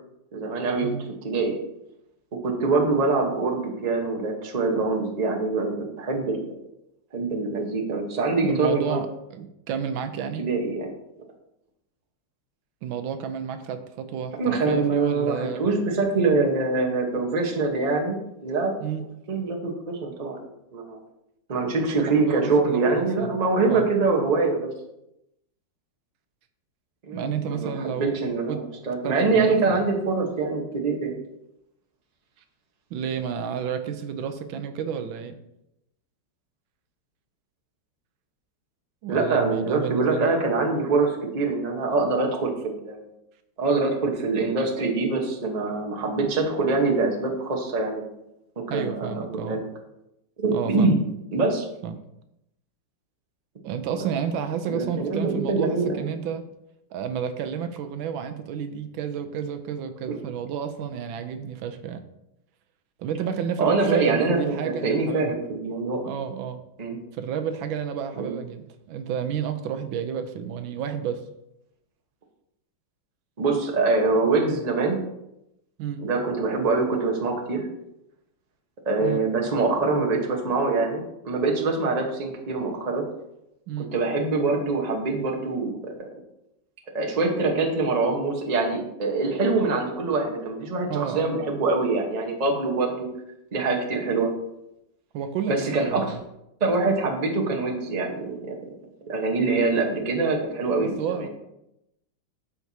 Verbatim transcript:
زمان أوي كنت في ابتدائي. وكنت برضو بلعب أورج بيانو، ولعبت شوية درامز يعني ب- بحب ال... بحب المزيكا، بس عندي جيتار من وأنا والموضوع كمل معاك في يعني؟ ابتدائي يعني. الموضوع كمل معاك، خدت خطوة ما خ- احترافية فيه ما ولا؟ خدتوش بشكل بروفيشنال يعني. لا لا، مم. ما خدتوش بشكل بروفيشنال طبعا. ما ما مشيتش فيه موهبة بس كشغل كده يعني، خلاص لا، يعني. موهبة اه. كده وهواية بس. مع ان انت ما ما مثلا حبيتش لو ان انا كنت اشتغل، مع خدت ان يعني كان الإضافة، عندي فرص يعني كتير. ليه ما ركزت في دراستك يعني وكده ولا ايه؟ ولا لا مش الموضوع دراستي، بقول بالنسبة لك انا لك؟ كان عندي فرص كتير ان انا اقدر ادخل في ال... اقدر ادخل في الاندستري دي، بس ما ما حبيتش ادخل يعني لاسباب خاصة يعني، ممكن ايوه ابقى فاهمك اقولها اه. لك. اه فاهم. بس فاهم. انت اصلا يعني انت حاسسك اصلا لكن بتتكلم في المزيكا الموضوع، حاسسك جميلة. ان انت اما بكلمك في اغنيه معينه انت تقول لي دي كذا وكذا وكذا وكذا، فالموضوع اصلا يعني عاجبني فشخ يعني. طب انت بقى خلينا في اه الراب انا فا... شويه، يعني يمكن انا دي انت الحاجه اللي انا هتلاقيني حاببها. فاهم في الموضوع. اه اه. م. في الراب الحاجه اللي انا بقى حاببها جدا، انت مين اكتر واحد بيعجبك في المغنيين؟ واحد بس؟ بص، آه، ويجز زمان امم. ده كنت بحبه قوي، كنت بسمعه كتير. امم. آه، بس مؤخرا ما بقتش بسمعه يعني، ما بقتش بسمع راب سين كتير مؤخرا. امم. كنت بحب برضو، حبيت برضو آه، شوية تراكات لمروان موسى يعني. آه، الحلو من عند كل واحد، لكن مفيش واحد اه شخصيا اه. بحبه قوي يعني. يعني بابلو برضو ليه حاجات كتير حلوة. هو كل بس اغانيه كان حلوه أكتر عامه. واحد حبيته كان ويجز يعني. الأغاني اللي هي اللي قبل كده كانت حلوة قوي بس من هو زمان.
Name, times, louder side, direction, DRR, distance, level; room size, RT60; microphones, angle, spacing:
voice 1, 0.3-0.9 1.2-1.6 2.4-6.4 7.1-9.0 10.4-10.9 14.4-18.8 19.3-20.4 20.7-21.0 21.5-24.7 27.1-27.7 28.0-31.2 39.1-43.0 43.6-48.0 48.6-49.6 50.4-51.0 51.3-51.6 54.7-56.1 60.1-60.2 63.6-66.0 66.8-67.0 68.2-68.3 73.4-75.0 76.0-77.7 78.9-83.0 83.9-86.1 86.9-93.1 93.5-94.3 95.5-96.1 96.6-98.6 99.1-101.3, right 3 dB, 25° right, 1 dB, 0.9 m, -24 dB
voice 2, 8.4-10.5 12.8-15.6 18.8-19.1 21.8-23.3 23.6-23.9 27.1-28.6 29.0-29.8 32.9-35.4 39.0-40.3 48.7-49.6 50.5-51.0 51.8-52.0 53.6-56.4 56.9-62.0 63.0-65.4 66.0-66.6 67.1-71.2 75.8-76.1 79.0-79.2 83.7-83.9 90.9-91.4 95.1-96.2 100.8-101.3, right 7 dB, 80° right, 8 dB, 1.4 m, -31 dB
12.5 x 4.6 x 2.8 m, 0.85 s
omnidirectional pair, 2.2 m